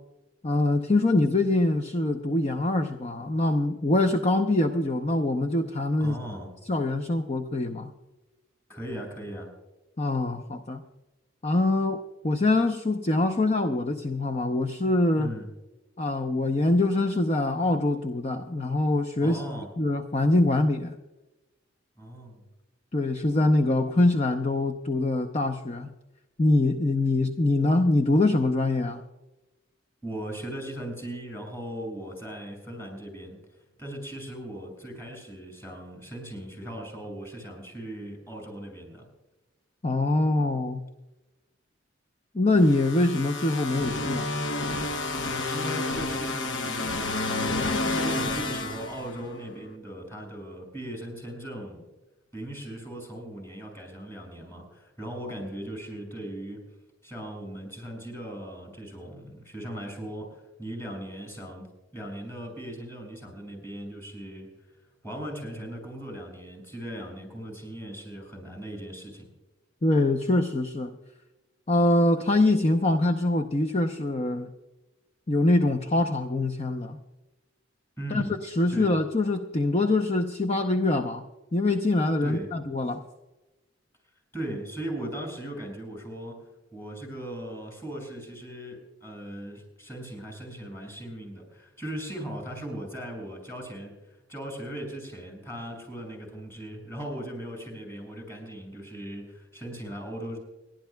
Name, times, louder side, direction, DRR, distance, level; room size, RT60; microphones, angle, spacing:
voice 1, 0.4-6.2 6.7-7.9 10.0-10.8 11.4-15.3 16.0-19.4 19.8-20.9 22.9-25.9 26.4-29.0 39.8-40.8 42.3-44.4 69.8-70.9 71.7-74.5 75.3-77.0 78.1-81.3 81.5-83.0, left 2 dB, 35° left, 6 dB, 0.7 m, -24 dB
voice 2, 6.0-6.5 8.7-9.5 15.2-15.5 19.2-19.7 22.0-22.4 30.0-33.4 33.8-39.1 45.4-51.9 52.3-56.7 57.0-61.7 61.9-64.5 65.0-69.3 78.0-78.3 78.7-78.9 82.2-82.5 84.3-86.4 86.7-100.4, right 1 dB, 10° left, 2 dB, 6.1 m, -38 dB
sound 1, 42.6-49.5, left 2 dB, 65° left, 1.0 m, -30 dB
30.0 x 11.5 x 2.3 m, 1.0 s
head